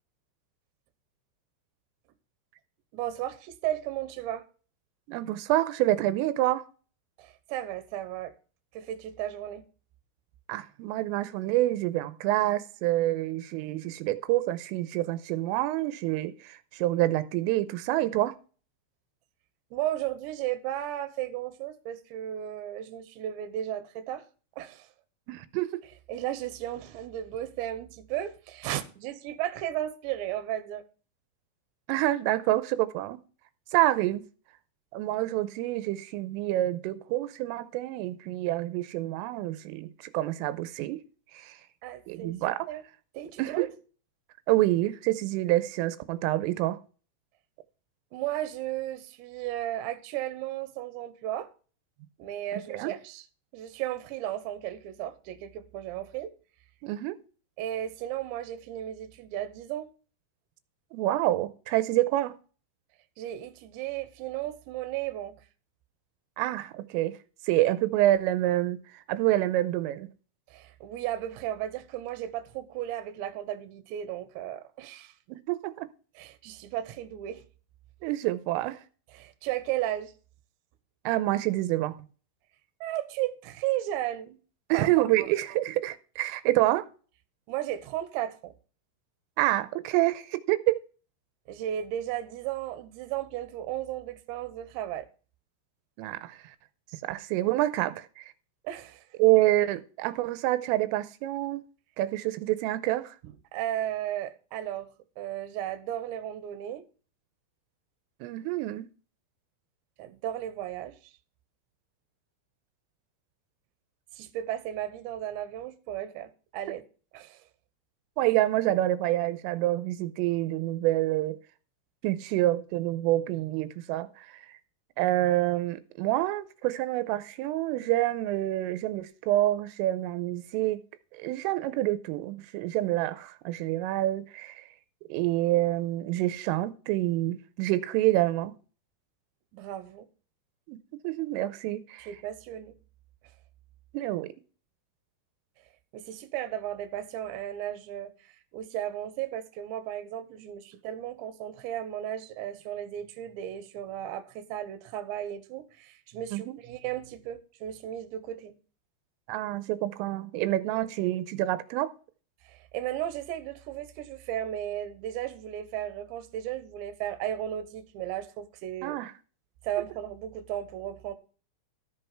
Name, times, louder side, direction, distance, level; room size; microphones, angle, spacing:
voice 1, 2.9-4.4 7.2-8.3 8.7-9.6 19.7-24.3 24.6-24.9 26.1-30.8 41.8-42.3 42.7-42.8 43.1-43.7 48.1-51.5 52.2-53.3 53.5-56.3 57.6-59.9 63.2-65.4 70.5-75.1 76.2-77.4 79.1-80.1 82.8-84.4 84.7-85.3 87.5-88.5 91.5-95.1 98.6-99.1 103.2-104.9 105.2-106.8 110.0-111.1 114.1-116.8 117.1-117.5 139.5-140.1 142.1-142.8 145.9-158.6 162.4-169.0 169.6-171.1, right 12 dB, 75° right, 3.0 m, -35 dB
voice 2, 5.1-6.6 10.5-18.4 25.3-25.8 31.9-33.2 33.7-34.2 34.9-41.0 41.3-41.6 42.1-42.7 43.4-43.7 44.5-46.8 52.7-52.9 56.8-57.2 60.9-62.4 66.4-67.2 67.4-70.1 75.3-75.9 78.0-78.8 81.1-82.1 84.7-86.9 89.4-90.8 96.0-96.6 97.0-98.3 99.2-101.6 102.0-103.1 108.2-108.9 118.2-121.4 122.0-124.6 125.0-130.8 131.1-134.6 135.1-138.5 140.7-140.8 141.0-142.1 143.9-144.3 156.3-156.6 159.3-161.9 168.8-169.1, right 16 dB, 90° right, 3.3 m, -27 dB
13.5 x 5.5 x 5.8 m
omnidirectional pair, 5.8 m